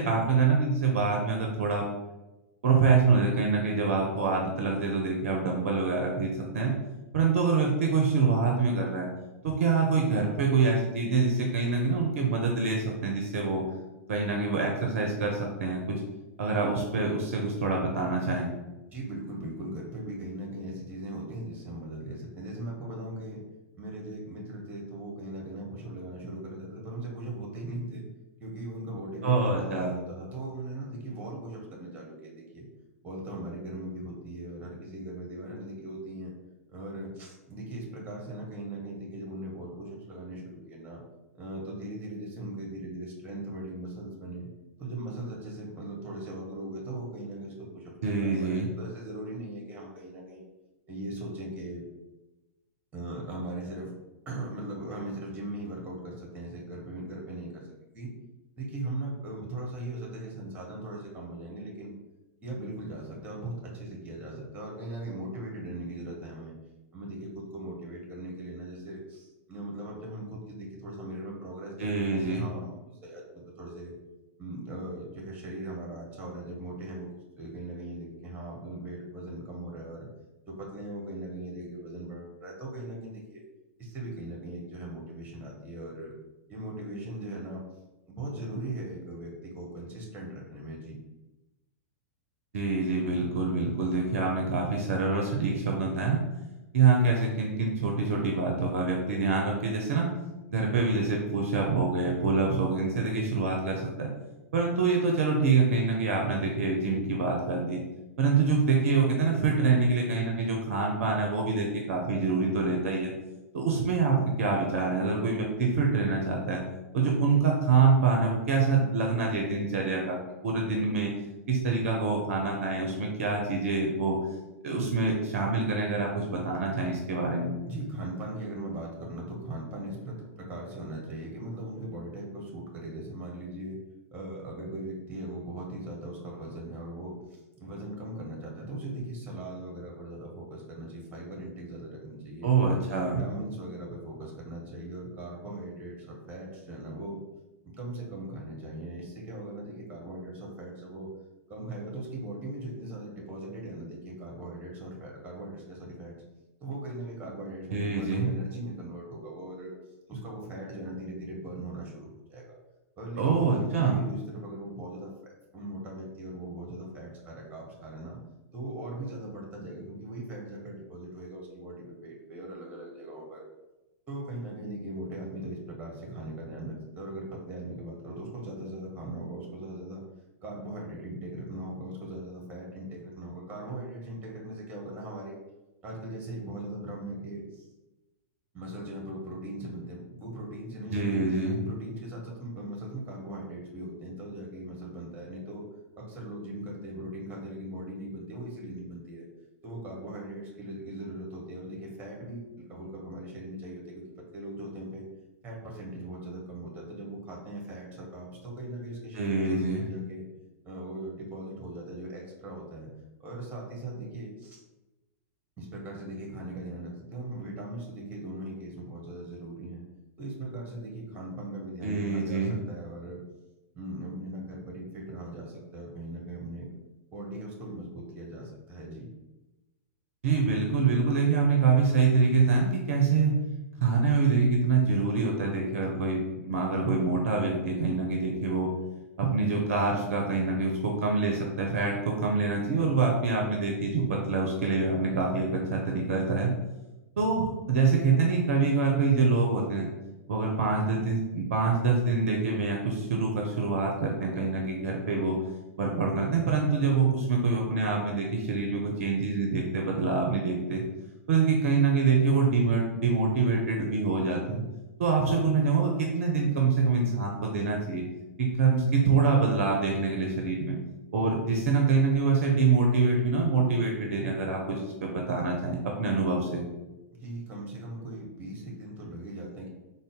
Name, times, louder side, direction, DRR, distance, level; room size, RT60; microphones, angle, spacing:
voice 1, 0.0-1.8 2.6-6.7 7.1-9.1 9.4-13.6 14.1-15.8 16.4-18.5 29.2-29.9 48.0-48.7 71.8-72.5 92.5-96.2 96.7-100.1 100.5-104.1 104.5-107.8 108.2-113.1 113.5-116.6 116.9-120.2 120.4-121.1 121.5-124.2 124.6-127.5 142.4-143.2 157.7-158.3 163.2-164.0 190.9-191.6 209.1-209.8 221.8-222.6 230.2-233.3 233.8-238.7 239.2-246.5 247.2-249.9 250.3-255.3 255.8-260.8 261.3-264.6 265.0-268.0 268.4-270.8 271.1-276.7, right 4 dB, 60° right, 1 dB, 0.6 m, -25 dB
voice 2, 18.9-23.4 23.7-28.0 28.4-32.7 33.0-36.3 36.7-41.0 41.3-44.5 44.8-50.4 50.9-51.9 52.9-53.9 54.2-57.6 57.9-58.1 58.6-61.9 62.4-66.5 66.9-73.9 74.4-77.1 77.4-80.1 80.5-83.4 83.8-86.1 86.5-87.6 88.1-91.0 127.6-133.8 134.1-137.1 137.6-142.5 143.0-147.2 147.6-151.1 151.5-156.2 156.6-159.7 160.1-162.5 163.0-168.2 168.5-173.5 174.1-180.0 180.4-185.4 185.8-187.7 188.5-191.2 191.6-195.6 196.0-199.2 199.6-204.0 204.3-205.0 205.4-210.2 210.6-212.9 213.2-214.6 215.6-219.8 220.2-223.2 223.7-226.7 227.1-229.1 277.2-279.7, right 1 dB, 20° right, -1 dB, 1.1 m, -39 dB
3.8 x 2.1 x 3.5 m, 1.0 s
figure-of-eight pair, 100°, 8 cm